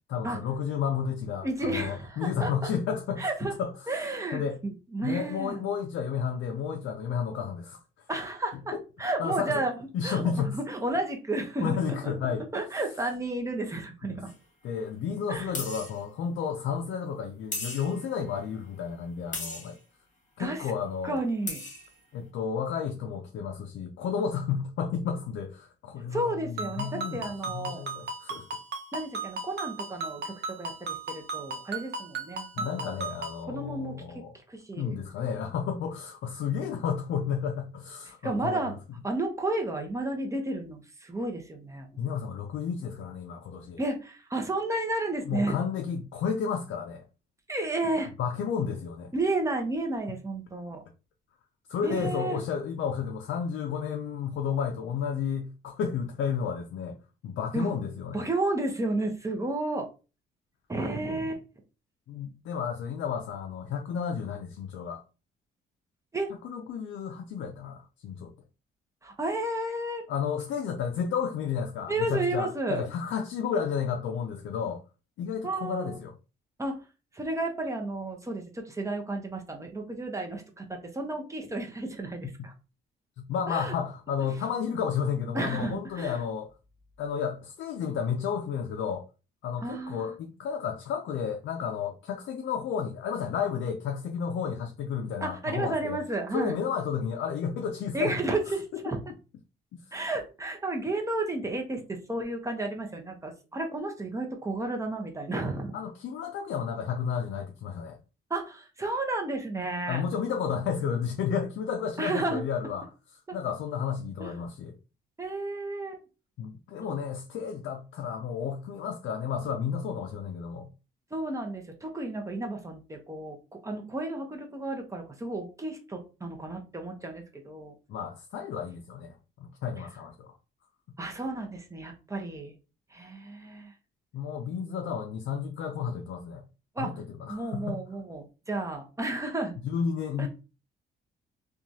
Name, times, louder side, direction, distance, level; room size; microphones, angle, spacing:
voice 1, 0.1-3.2 3.6-3.7 4.3-4.6 5.0-7.8 9.2-9.6 9.9-10.6 11.6-12.4 14.1-14.2 14.6-19.8 20.4-21.2 22.1-27.2 27.5-28.5 32.5-34.3 34.8-38.8 42.0-43.8 45.3-47.0 48.2-49.1 51.7-57.0 57.2-58.2 62.1-65.0 66.4-68.3 70.1-74.8 75.2-76.1 82.2-82.3 83.2-86.5 87.0-89.1 89.4-96.0 96.3-98.2 98.7-98.8 105.7-108.0 109.9-112.9 113.3-114.7 116.4-120.7 127.9-129.1 129.4-130.3 134.1-136.4 136.8-137.8 139.6-140.3, left 7 dB, 70° left, 0.5 m, -32 dB
voice 2, 1.4-2.5 3.2-3.5 3.9-5.6 8.1-8.7 9.0-9.8 10.0-12.1 12.5-14.3 15.3-15.5 20.4-20.7 21.0-21.6 26.1-27.8 28.9-33.0 33.5-35.0 38.2-38.7 39.0-42.0 43.8-45.6 47.5-48.1 49.1-50.8 51.8-52.4 57.5-57.7 58.1-59.9 60.7-61.4 66.1-66.3 69.0-70.0 71.9-72.9 75.4-76.0 76.6-76.7 77.1-82.5 83.5-83.7 85.3-86.2 89.6-90.1 95.2-96.6 97.9-99.0 99.9-105.7 108.3-110.0 112.0-112.4 114.2-114.4 115.2-116.0 121.1-127.7 131.0-132.5 132.9-133.7 136.8-136.9 137.3-139.5 140.2-140.3, right 2 dB, 15° right, 0.8 m, -32 dB
sound 1, 14.3-14.4 15.5-16.0 17.5-18.1 19.3-19.8 21.2-21.3 21.5-21.9, left 2 dB, 40° left, 1.2 m, -36 dB
Ringtone, 26.6-33.4, right 3 dB, 55° right, 0.7 m, -37 dB
2.8 x 2.4 x 2.6 m
cardioid pair, 90°, 20 cm